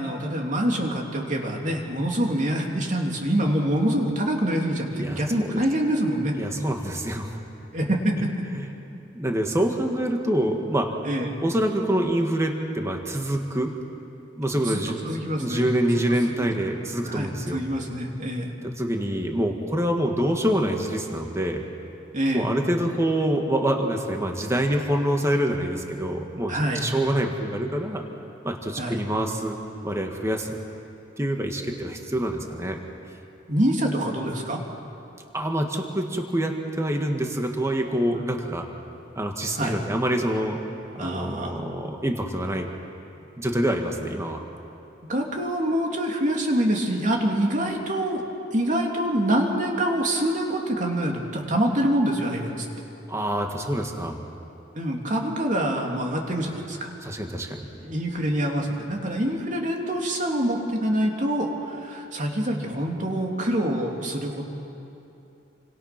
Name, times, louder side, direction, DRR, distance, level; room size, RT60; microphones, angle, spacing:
voice 1, 0.0-6.4 7.7-8.4 11.0-11.4 14.6-15.6 16.1-16.5 17.0-18.5 22.1-22.5 26.5-26.9 28.8-29.0 33.5-34.6 39.6-39.8 41.0-41.6 45.1-48.2 48.5-52.7 54.7-56.9 57.8-64.4, right 1 dB, 45° right, 1 dB, 3.0 m, -25 dB
voice 2, 5.0-5.6 6.3-7.4 8.6-8.7 9.1-10.9 11.4-13.7 14.4-15.0 15.4-17.6 18.6-21.6 22.3-28.0 28.4-29.6 29.8-30.6 31.2-32.8 35.3-38.7 39.2-40.6 41.0-42.7 43.4-44.4 53.1-54.2 57.0-57.7, right 1 dB, 15° right, 3 dB, 1.9 m, -26 dB
29.5 x 25.5 x 6.0 m, 2.8 s
head